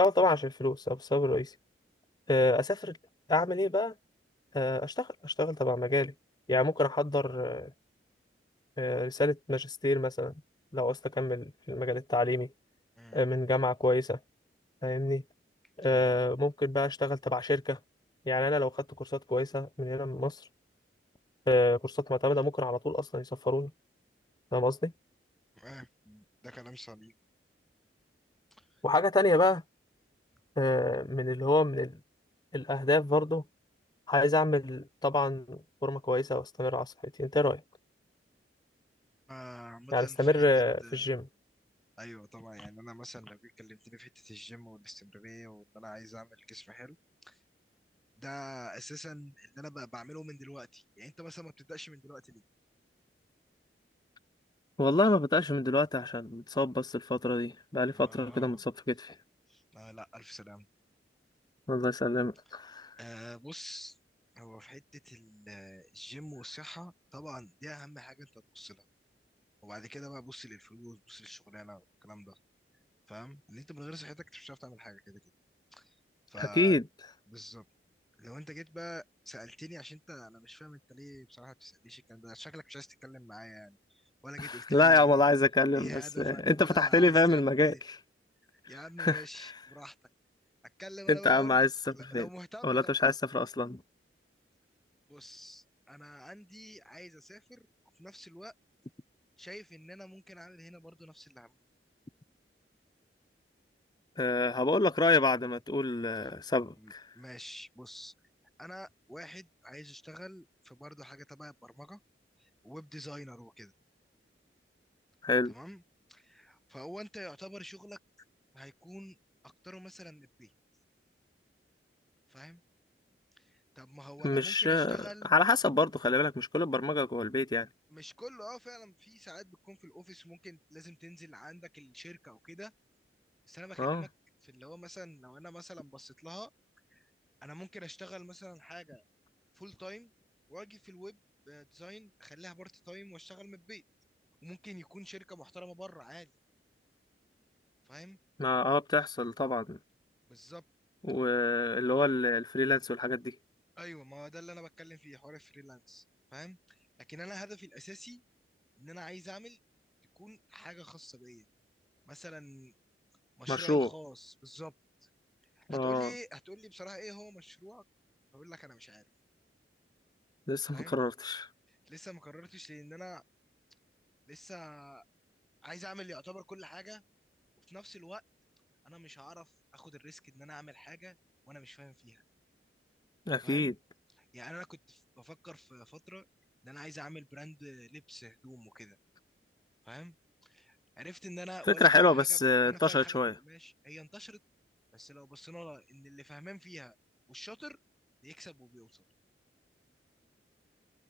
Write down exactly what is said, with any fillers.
اه طبعا عشان الفلوس، اه السبب الرئيسي. آه، اسافر اعمل ايه بقى؟ آه، اشتغل اشتغل تبع مجالي. يعني ممكن احضر آه، آه، رسالة ماجستير مثلا، لو عاوز اكمل في المجال التعليمي آه، مم. من جامعة كويسة، فاهمني. آه، ممكن بقى اشتغل تبع شركة. يعني انا لو خدت كورسات كويسة من هنا من مصر، آه، كورسات معتمدة، ممكن على طول اصلا يسفروني. فاهم قصدي؟ تمام. ده كلام سليم. وحاجة تانية بقى، آه، من اللي هو من ال- الاهداف برضو، عايز اعمل طبعا فورمة كويسة واستمر على صحتي. انت إيه رايك؟ آه، يعني عامة في استمر حتة آه، في الجيم. أيوة طبعا، يعني أنا مثلا لو جيت كلمتني في حتة الجيم والاستمرارية وإن أنا عايز أعمل جسم حلو، ده أساسا اللي أنا بقى بعمله من دلوقتي. يعني أنت مثلا ما بتبدأش من دلوقتي ليه؟ والله ما بدأش من دلوقتي عشان متصاب، بس الفترة دي بقالي فترة كده آه. متصاب في كتفي. آه لا، ألف سلامة. الله يسلمك. آه بص، هو في حتة ال- الجيم والصحة طبعا دي أهم حاجة أنت تبص لها، وبعد كده بقى بص للفلوس، بص للشغلانة والكلام ده. فاهم ان انت من غير صحتك انت مش هتعرف تعمل حاجه كده كده. ف أكيد. بالظبط. لو انت جيت بقى سالتني، عشان انت انا مش فاهم انت ليه بصراحه ما بتسالنيش الكلام ده، شكلك مش عايز تتكلم معايا يعني، ولا جيت قلت لا يا عم والله لي عايز أتكلم، ايه بس هدفك أنت ولا فتحت لي عايز فاهم تعمل المجال. ايه. يا عم ماشي براحتك، اتكلم انا أنت يا بقى عم عايز برضو تسافر ل- لو فين؟ مهتم. ولا أنت مش عايز تسافر أصلا؟ بص انا عندي عايز اسافر، وفي نفس الوقت شايف ان انا ممكن اعمل هنا برضو نفس اللي عمله. أه هبقول لك رأيي بعد ما تقول أه م- سبب. ماشي بص، انا واحد عايز اشتغل في برضه حاجه تبع البرمجه، ويب ديزاينر وكده. حلو. تمام. فهو انت يعتبر شغلك هيكون اكتره مثلا من البيت، فاهم؟ طب ما هو انا مش ممكن آه، اشتغل. على حسب برضه، خلي بالك مش كل البرمجة جوه البيت يعني. مش كله، اه فعلا في ساعات بتكون في الاوفيس، ممكن لازم تنزل عندك الشركه او كده. بس انا اه. بكلمك في اللي هو مثلا لو انا مثلا بصيت لها، انا ممكن اشتغل مثلا حاجه فول تايم، واجي في الويب ديزاين اخليها بارت تايم واشتغل من البيت، وممكن يكون شركه محترمه بره عادي. فاهم؟ ما اه بتحصل طبعا. بالظبط. واللي هو ال- الفريلانس والحاجات دي. ايوه، ما هو ده اللي انا بتكلم فيه، حوار الفريلانس. فاهم؟ لكن انا هدفي الاساسي ان انا عايز اعمل تكون حاجه خاصه بيا، مثلا مشروعي مشروع. الخاص بالظبط. هتقول اه لي هتقول لي بصراحه ايه هو مشروعك؟ هقول لك انا مش عارف. لسه ما فاهم؟ قررتش. لسه ما قررتش، لان انا لسه عايز اعمل يعتبر كل حاجه، وفي نفس الوقت انا مش هعرف اخد الريسك ان انا اعمل حاجه وانا مش فاهم فيها. فاهم؟ اكيد. يعني انا كنت بفكر في فتره ان انا عايز اعمل براند لبس هدوم وكده. فاهم؟ عرفت ان انا ولا فكرة فاهم حلوة حاجه بس آه، ولا فاهم انتشرت حاجه في شوية. القماش، هي انتشرت. بس لو بصينا لها ان اللي فاهمان فيها والشاطر بيكسب وبيوصل.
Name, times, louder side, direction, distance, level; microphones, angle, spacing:
voice 1, 0.0-1.5 2.3-3.0 3.3-3.9 4.5-6.1 6.5-7.7 8.8-10.3 10.7-12.5 13.1-14.2 14.8-15.2 15.8-17.8 18.3-20.4 21.5-23.7 24.5-24.9 28.8-29.6 30.6-31.9 32.5-33.4 34.1-36.9 37.2-37.6 39.9-41.3 54.8-58.6 58.9-59.1 61.7-62.9 76.4-76.8 84.4-88.0 89.0-89.2 91.1-91.7 92.1-92.3 92.6-93.8 104.2-107.0 115.2-115.5 124.2-125.0 125.3-127.7 133.8-134.0 148.4-149.8 151.1-153.3 163.5-163.9 165.7-166.1 170.5-171.5 183.3-183.7 191.8-193.3, left 2 dB, 25° left, 0.8 m, -27 dB
voice 2, 25.5-27.1 28.5-28.8 39.3-40.4 40.8-41.1 42.0-47.0 47.2-47.4 48.2-52.4 57.9-58.6 59.5-60.7 63.0-64.0 64.3-68.8 69.6-72.4 73.1-75.2 75.7-76.0 76.3-76.8 77.3-77.6 78.2-85.2 85.7-87.8 88.7-90.0 90.8-91.7 91.9-93.0 95.1-97.7 98.0-98.5 99.4-101.5 106.8-108.1 108.6-112.0 112.4-113.7 115.5-115.8 116.1-118.0 118.5-119.2 119.4-120.5 122.3-122.6 123.4-125.3 127.9-132.7 133.5-134.1 134.4-136.5 136.9-137.1 137.4-139.0 139.5-140.1 140.5-141.2 141.5-143.8 144.4-146.3 147.8-148.2 150.3-150.6 153.8-156.0 156.3-156.8 157.1-158.2 158.8-159.6 160.2-161.5 162.1-162.7 163.4-164.7 165.0-165.1 165.6-167.8 168.3-169.0 170.7-171.0 171.7-173.2 174.3-175.0 175.6-177.0 177.7-178.2 178.8-181.2 181.5-182.2 183.4-183.7 184.2-186.3 186.6-189.0 189.8-190.2 190.4-194.4 194.9-197.0 197.3-197.8 198.2-199.0, equal, ahead, 2.8 m, -48 dB
head